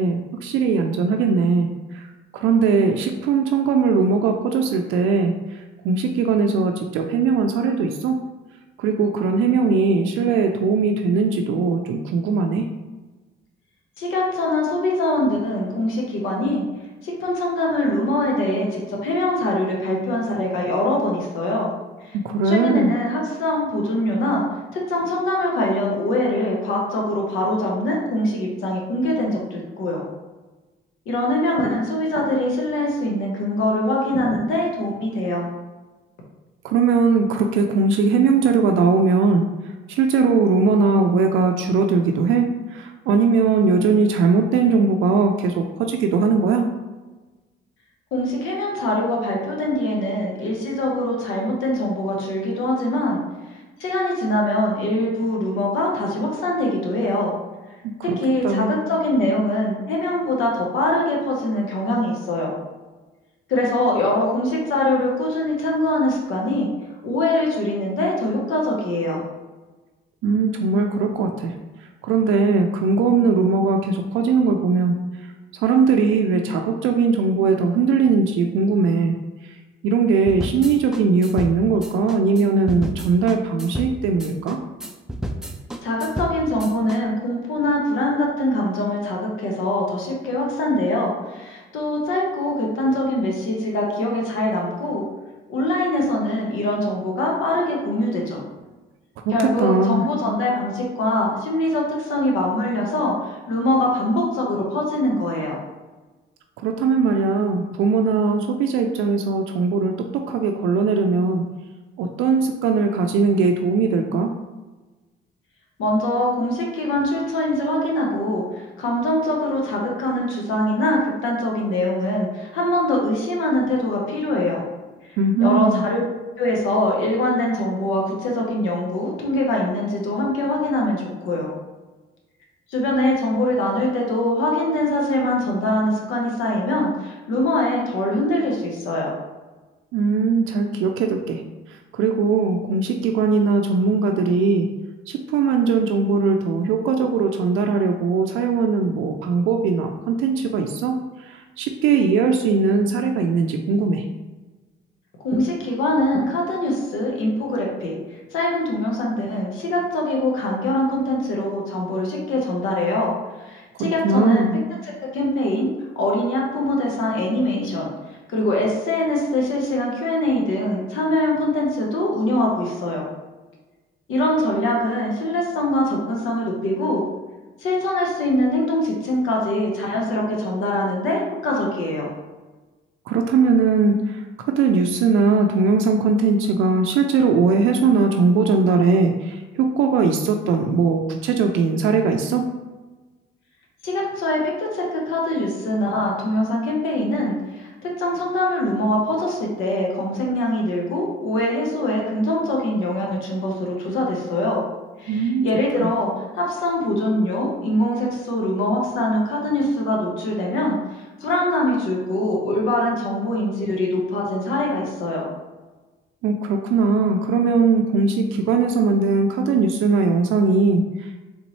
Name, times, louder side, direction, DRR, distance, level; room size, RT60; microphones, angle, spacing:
voice 1, 0.0-2.1 2.3-8.2 8.8-12.7 22.1-22.9 36.6-39.5 39.9-46.7 57.8-58.2 58.4-58.8 70.2-71.5 72.0-75.0 75.5-79.2 79.8-84.6 99.3-100.0 106.6-111.4 112.0-114.3 125.2-125.8 139.9-141.4 141.7-144.8 145.1-154.0 163.8-164.6 183.1-192.4 205.1-205.5 205.8-205.9 216.2-221.2, right 4 dB, 90° right, 3 dB, 0.4 m, -20 dB
voice 2, 14.0-16.7 17.0-21.7 22.0-22.2 22.4-24.4 24.7-30.0 31.1-35.5 48.1-53.2 53.8-57.3 58.0-62.5 63.5-66.7 67.0-69.2 85.8-95.0 95.5-98.4 99.3-105.6 115.8-124.6 125.0-126.0 126.4-131.5 132.7-139.1 155.2-158.0 158.3-163.1 163.5-164.5 165.0-165.7 166.0-167.9 168.3-173.0 174.1-177.0 177.6-182.1 193.8-204.6 205.0-215.3, left 1 dB, 90° left, -1 dB, 1.0 m, -23 dB
sound 1, 80.3-87.0, equal, 5° right, 0.4 m, -31 dB
4.0 x 3.5 x 3.0 m, 1.2 s
cardioid pair, 90°, 20 cm